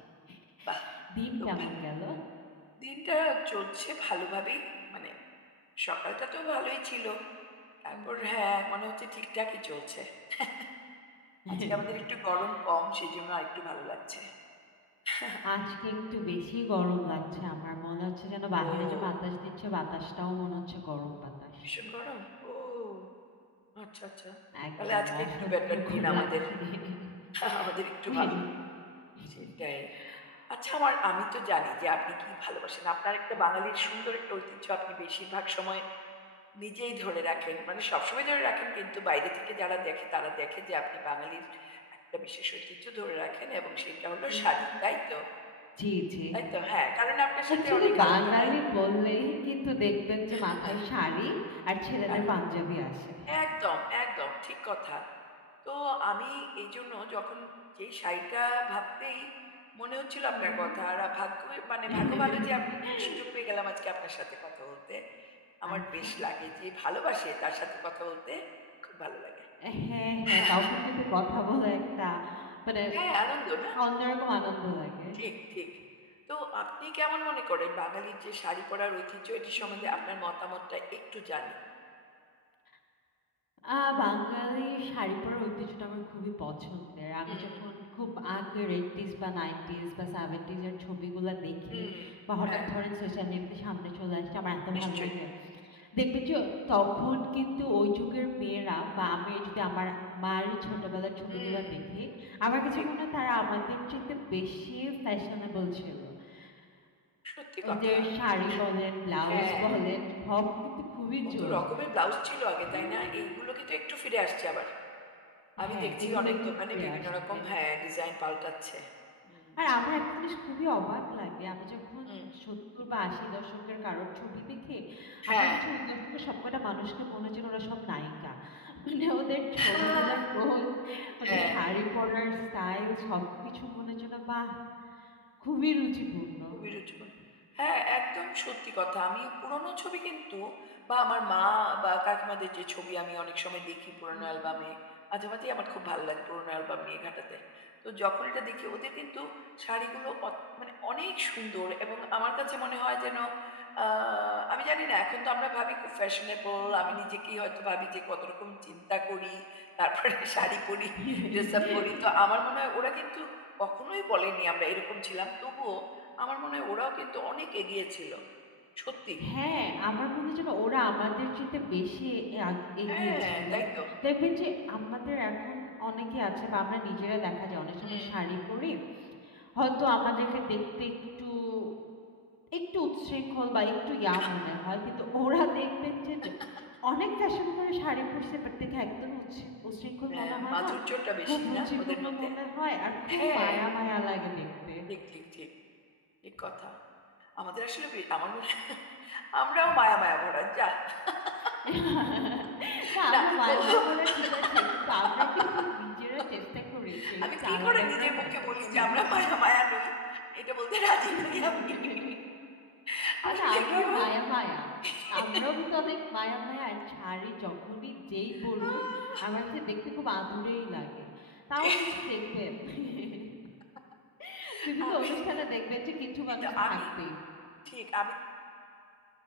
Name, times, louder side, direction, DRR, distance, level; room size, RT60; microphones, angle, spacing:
voice 1, 0.3-0.7 1.2-2.2 7.9-8.3 11.4-11.7 15.4-21.7 24.5-26.3 26.6-27.1 27.4-27.7 28.1-28.4 29.2-29.5 29.9-30.5 44.3-44.4 45.8-46.4 47.5-53.3 60.3-60.7 61.9-63.2 65.6-66.1 69.6-70.8 71.1-73.0 73.7-75.2 79.6-80.0 83.6-95.3 95.7-106.5 107.6-111.6 112.7-113.4 115.6-116.3 116.7-117.0 117.3-117.5 119.6-133.2 133.5-134.6 135.4-136.6 144.1-144.5 156.6-156.8 161.0-161.8 169.2-173.6 174.0-178.8 179.3-180.9 181.2-181.7 182.5-188.4 188.7-190.8 191.3-194.8 201.6-205.3 205.5-208.3 208.6-209.0 210.7-212.1 213.2-214.7 215.1-218.8 219.2-221.7 222.1-223.3 224.2-227.1, left 3 dB, 55° left, 2 dB, 1.1 m, -33 dB
voice 2, 2.8-5.1 5.8-7.2 7.8-10.5 11.7-14.3 15.1-15.5 18.6-19.1 21.6-23.1 23.8-24.4 24.8-26.4 27.3-28.3 29.3-29.9 30.5-35.8 36.5-41.8 42.1-45.3 46.3-48.5 50.3-50.8 52.1-52.2 53.3-55.0 55.7-57.5 57.8-59.3 59.7-65.0 65.6-68.4 69.0-69.5 70.3-70.7 72.9-73.8 75.1-75.7 76.3-81.5 87.3-87.6 91.7-92.1 92.5-92.7 94.7-95.1 101.3-101.8 102.8-102.9 107.2-108.1 108.5-108.6 109.2-109.7 111.4-114.7 115.6-118.9 119.3-119.4 122.1-122.3 125.2-125.6 129.6-130.2 131.2-131.6 136.5-137.1 137.5-150.3 150.6-163.3 163.6-168.2 168.8-169.2 172.9-173.9 177.8-178.2 184.1-184.3 186.2-186.3 190.1-192.3 193.1-193.6 194.9-195.5 196.4-196.7 197.4-201.5 202.8-204.7 205.2-205.3 205.5-205.6 206.9-211.9 212.9-214.1 214.8-215.4 218.3-219.3 221.6-222.0 224.4-225.4 226.4-226.9 227.7-228.2, left 2 dB, 15° left, 4 dB, 0.8 m, -33 dB
11.5 x 6.6 x 6.3 m, 2.4 s
wide cardioid pair, 65°, 41 cm